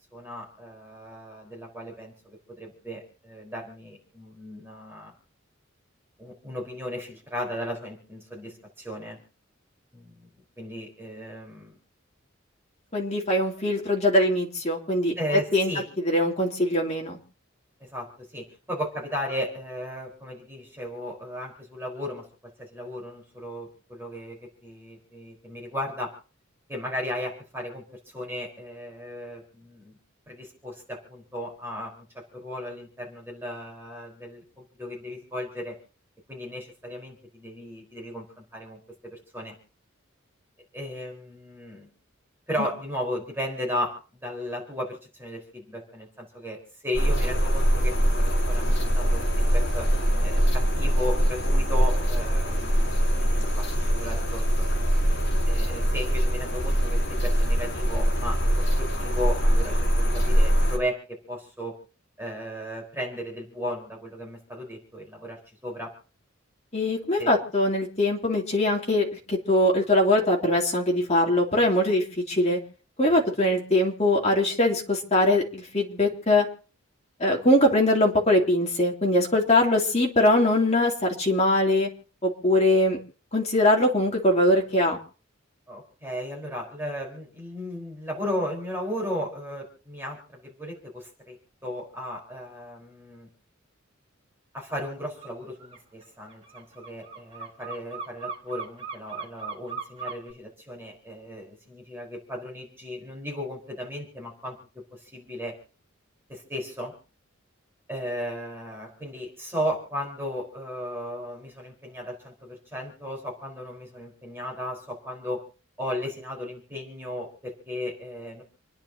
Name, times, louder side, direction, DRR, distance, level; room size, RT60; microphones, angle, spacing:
voice 1, 0.1-5.1 6.2-9.2 9.9-10.3 10.6-11.8 15.2-15.8 17.8-22.3 22.6-26.1 26.7-30.0 30.3-35.8 36.3-39.5 40.7-41.9 42.5-43.9 44.2-49.9 50.2-54.7 55.5-61.8 62.2-65.9 67.2-67.3 85.7-91.4 91.6-93.3 94.5-105.5 106.3-106.9 107.9-115.4 115.8-118.4, equal, 10° right, -1 dB, 4.5 m, -35 dB
voice 2, 12.9-15.1 15.5-15.7 16.0-17.2 42.6-42.7 66.7-72.6 73.0-76.5 77.2-81.9 82.2-83.0 83.3-85.0, left 1 dB, 35° left, -1 dB, 3.1 m, -22 dB
sound 1, 46.9-60.8, equal, 60° left, 3.9 m, -23 dB
sound 2, 95.2-95.3 95.6-100.3, right 5 dB, 30° right, 1.8 m, -37 dB
29.5 x 10.5 x 2.9 m, 0.38 s
head